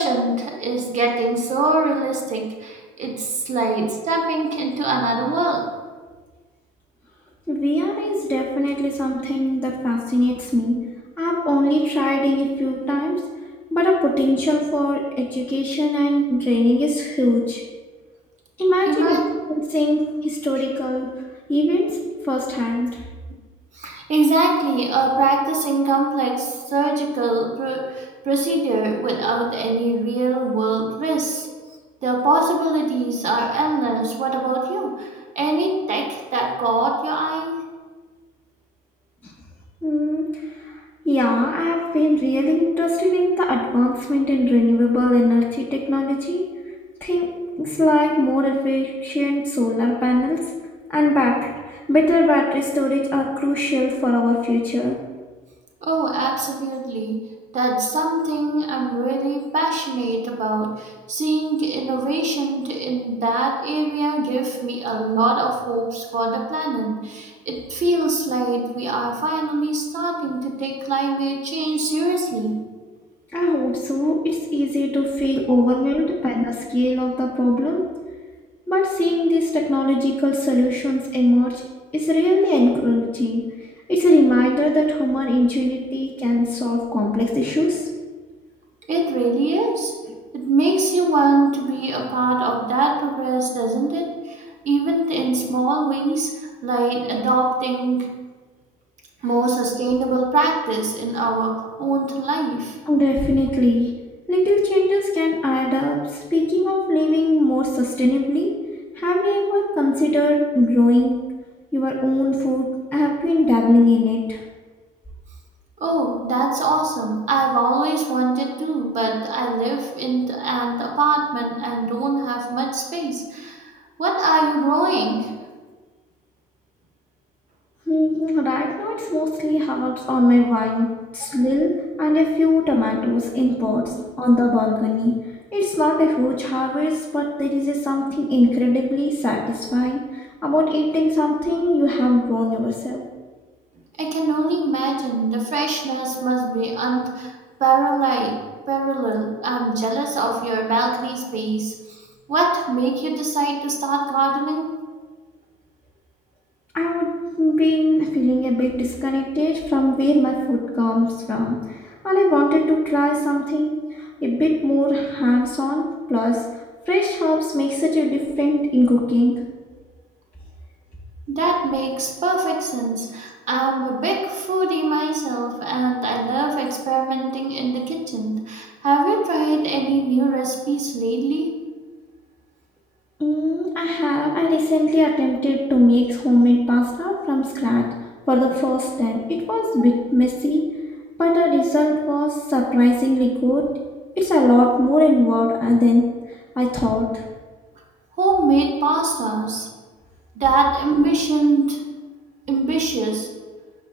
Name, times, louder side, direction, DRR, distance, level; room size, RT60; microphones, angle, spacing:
voice 1, 0.0-5.7 10.6-10.8 18.9-19.2 23.8-31.5 32.0-37.6 55.8-57.2 57.5-72.6 88.9-89.9 90.3-98.1 99.2-102.8 115.8-123.7 124.0-125.3 133.9-134.0 144.0-148.4 148.7-151.7 152.3-154.7 158.7-158.9 171.3-181.5 198.2-199.7 200.4-201.8 202.5-203.3, right 3 dB, 45° right, 2 dB, 0.8 m, -22 dB
voice 2, 7.5-10.8 11.2-13.2 13.7-17.6 18.6-19.2 19.5-21.1 21.5-22.0 22.2-23.0 39.2-39.3 39.8-46.4 47.0-47.3 47.6-50.4 50.9-55.0 73.3-77.9 78.7-81.6 81.9-83.4 83.9-87.9 102.9-103.9 104.3-108.5 109.0-111.2 111.7-114.4 127.9-130.9 131.1-131.7 132.0-133.8 134.2-135.1 135.5-143.0 156.7-157.1 157.4-166.4 166.9-169.3 183.2-187.9 188.3-190.7 191.2-193.6 194.2-197.2, left 1 dB, 10° left, -3 dB, 0.5 m, -20 dB
5.3 x 3.9 x 2.2 m, 1.4 s
cardioid pair, 110°, 17 cm